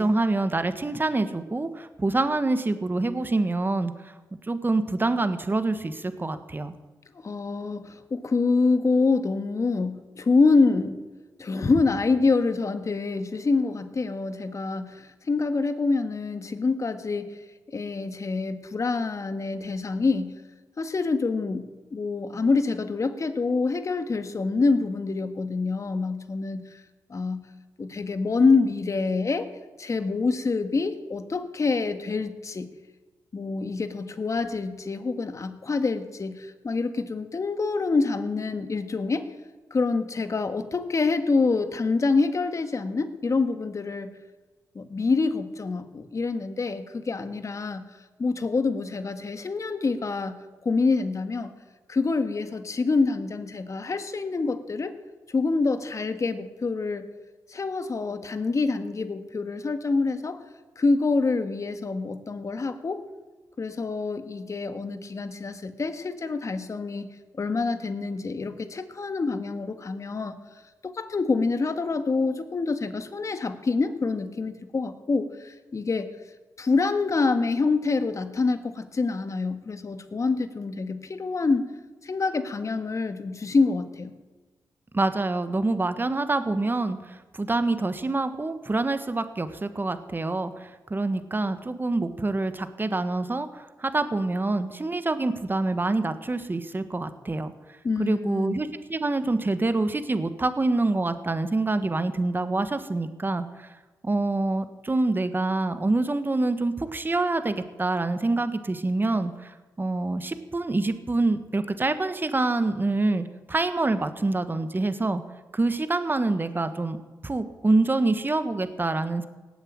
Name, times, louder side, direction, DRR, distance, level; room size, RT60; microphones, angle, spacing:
voice 1, 0.0-4.1 4.4-6.7 84.9-97.5 98.0-103.7 104.0-115.2 115.5-117.0 117.2-119.3, right 2 dB, 30° right, 10 dB, 1.4 m, -26 dB
voice 2, 7.1-11.0 11.4-17.4 17.7-20.3 20.8-26.8 27.1-27.4 27.8-29.5 29.8-32.7 33.3-39.3 39.7-44.1 44.7-47.9 48.2-51.5 51.9-54.9 55.3-57.1 57.5-60.4 60.8-63.0 63.6-67.1 67.3-70.4 70.8-76.1 76.6-81.7 82.0-84.1 97.8-98.6, left 4 dB, 45° left, 9 dB, 1.6 m, -26 dB
18.0 x 8.0 x 8.8 m, 1.2 s
supercardioid pair, 50°, 7 cm